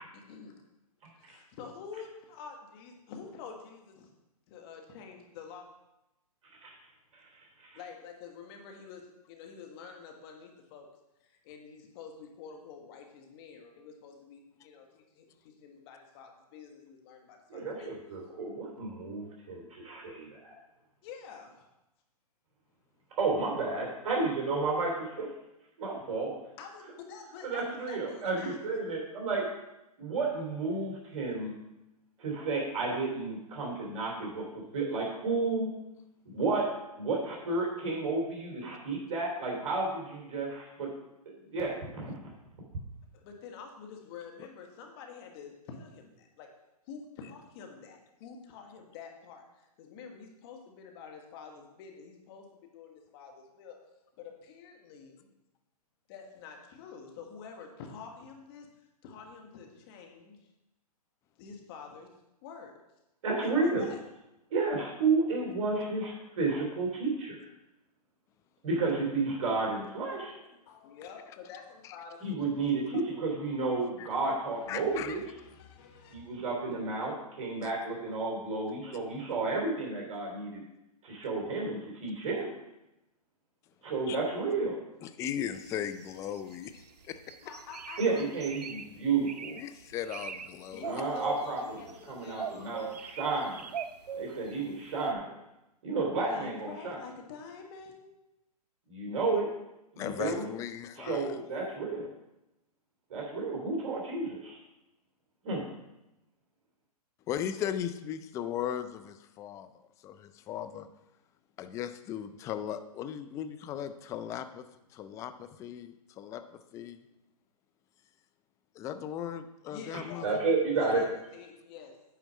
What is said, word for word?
So who taught Jesus? Who told Jesus to uh, change the law? Like, like, cause remember he was, you know, he was learning up underneath the folks, and he's supposed to be quote unquote righteous men. Or he was supposed to be, you know, teaching teaching him about his father's business. He was learning about his father's business. I guess the what moved him to say that? Yeah. Oh, my bad. I didn't even know my mic was still. My fault. I was, but that, but that's real. As you're saying it, I'm like, what moved him to say I didn't come to knock it but fulfill? Like, who, what, what spirit came over you to speak that? Like, how did you just? But yeah. But then also because remember, somebody had to tell him that. Like, who taught him that? Who taught him that part? Because remember, he's supposed to have been about his father's business. He's supposed to be doing his father's will. But apparently, that's not true. So whoever taught him this taught him to change his father's words. That's like, real. Like, yes, who it was his physical teacher. Because if he's God in flesh, yep, so that's he would need a teacher, because we know God taught Moses. He was up in the mount, came back looking all glowy, so he saw everything that God needed to show him and to teach him. So that's real. He didn't say glowy. Yeah, he came beautiful. He said all glowy. Our, our prophet was coming out the mount shining. They said he was shining. You know the black man gonna shine. Like a diamond. You know it. That Vaseline. So that's real. That's real. Who taught Jesus? Hmm. Well, he said he speaks the words of his father. So his father, I guess, through tele- what do you what do you call that? Telepathy, telepathy, telepathy. Is that the word? Uh, yeah, that's it. You got it. Yes.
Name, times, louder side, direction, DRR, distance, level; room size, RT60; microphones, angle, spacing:
voice 1, 1.1-4.1 4.5-5.7 7.7-10.9 11.2-17.9 21.0-21.7 26.6-28.6 43.1-46.5 46.9-53.8 54.2-55.3 56.1-58.7 59.0-60.5 61.4-62.1 62.4-62.7 63.4-64.0 70.1-72.2 72.9-73.0 74.6-74.7 75.0-75.1 75.4-76.4 87.4-88.2 90.7-92.9 96.3-98.2 119.7-120.5 120.8-121.1 121.3-122.0, left 6 dB, 40° left, 3 dB, 1.4 m, -48 dB
voice 2, 6.4-6.7 7.1-7.8 17.5-20.5 23.1-25.3 25.8-26.3 27.4-29.5 30.0-31.5 32.2-35.7 36.2-36.7 37.0-40.9 41.2-42.3 63.2-63.9 64.5-67.4 68.6-70.3 72.2-75.2 76.1-80.6 81.0-82.5 83.8-84.8 88.0-89.6 90.8-91.6 92.1-93.7 94.1-95.3 95.8-97.0 98.9-99.5 99.9-100.5 101.0-102.1 103.1-104.6 105.4-105.6 120.2-121.0, right 3 dB, 55° right, -1 dB, 3.1 m, -32 dB
voice 3, 74.7-75.2 84.1-84.2 85.0-87.2 89.6-91.0 100.0-101.4 107.3-110.9 111.6-114.7 114.9-116.4 116.7-117.0 118.7-120.3, left 9 dB, 15° left, 10 dB, 0.4 m, -37 dB
sound 1, 85.6-86.9 87.3-88.9 89.3-89.6 90.0-90.5 90.7-92.0 92.4-94.5 95.1-95.2, right 7 dB, 85° right, 0.7 m, -40 dB
9.3 x 4.5 x 6.2 m, 0.92 s
hypercardioid pair, 135°, 20 cm